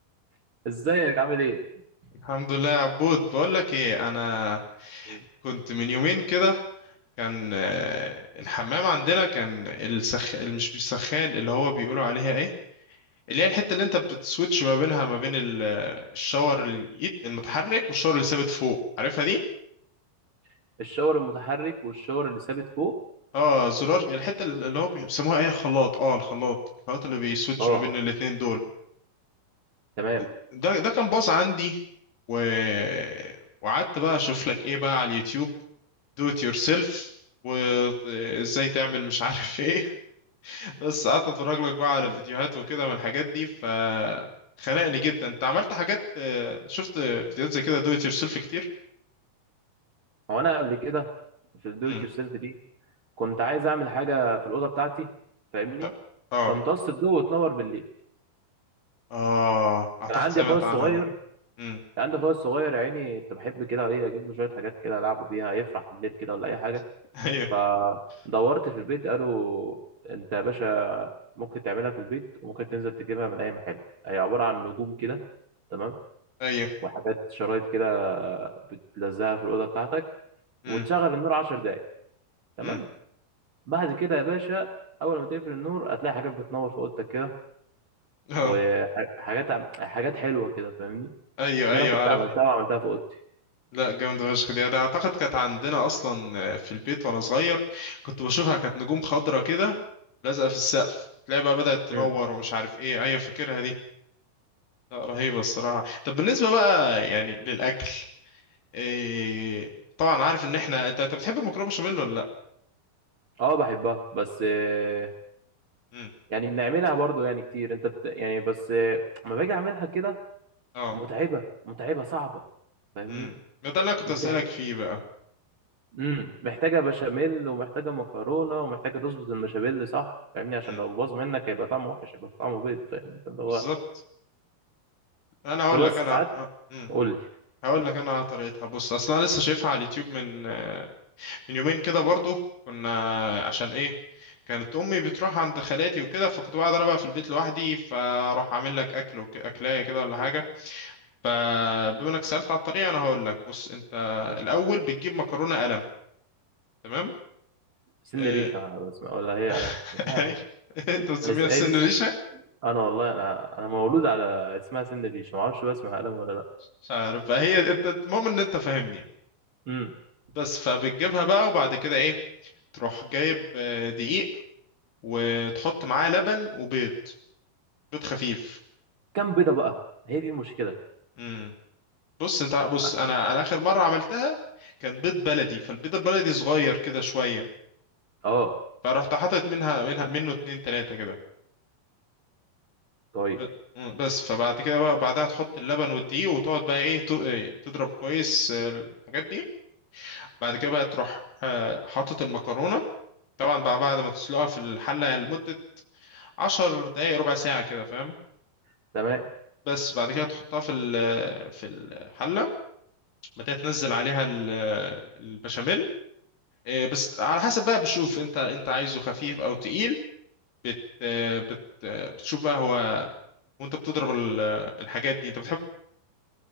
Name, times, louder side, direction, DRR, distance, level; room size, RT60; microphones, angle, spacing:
voice 1, 0.7-1.6 5.1-5.2 20.8-23.0 27.6-27.9 30.0-30.2 42.0-42.2 50.3-51.1 51.6-52.6 53.2-55.1 55.5-55.9 56.5-57.8 60.1-61.1 62.0-66.8 67.5-68.0 68.3-71.1 71.4-75.2 75.7-76.0 76.8-80.0 80.7-81.8 82.6-82.9 83.7-84.7 85.0-87.3 88.4-91.1 91.7-93.0 101.9-102.1 113.4-115.1 116.3-120.2 120.9-122.4 123.0-123.3 124.1-124.4 125.9-133.6 135.7-136.3 136.9-137.3 154.2-154.4 158.1-159.8 160.0-160.2 161.2-161.7 162.6-166.4 169.7-169.9 179.1-179.8 180.1-180.7 188.2-188.5 193.1-193.4 208.9-209.2, right 4 dB, 50° right, 1 dB, 1.8 m, -28 dB
voice 2, 2.2-5.2 5.4-6.6 7.2-12.5 13.3-19.4 23.3-26.6 26.9-28.6 30.5-31.8 32.3-33.3 33.6-35.5 36.2-37.1 37.4-39.9 40.4-44.3 44.6-48.7 51.8-52.0 56.3-56.5 59.1-61.0 61.6-61.8 67.2-67.5 76.4-76.7 80.6-80.8 82.6-82.8 88.3-88.5 91.4-92.2 93.7-99.8 100.2-103.7 104.9-108.0 108.7-109.7 110.0-112.2 115.9-116.1 120.7-121.0 123.1-123.3 123.6-125.0 130.6-130.9 133.5-133.8 135.4-136.5 136.7-136.9 137.6-140.9 141.2-142.4 142.7-143.9 144.2-150.9 151.2-155.8 156.8-157.1 158.2-158.5 159.5-160.4 160.8-162.1 166.9-169.0 170.4-172.1 172.7-174.2 175.0-177.1 178.0-178.6 181.2-181.5 182.2-184.3 184.6-187.5 188.8-191.2 193.4-193.5 193.8-199.4 199.9-202.8 203.4-205.6 206.1-208.2 209.7-212.5 213.4-215.9 216.7-220.0 220.6-220.7 221.0-221.6 221.8-223.1 223.6-225.6, left 4 dB, 85° left, 4 dB, 5.0 m, -27 dB
21.5 x 19.0 x 7.6 m, 0.67 s
omnidirectional pair, 4.6 m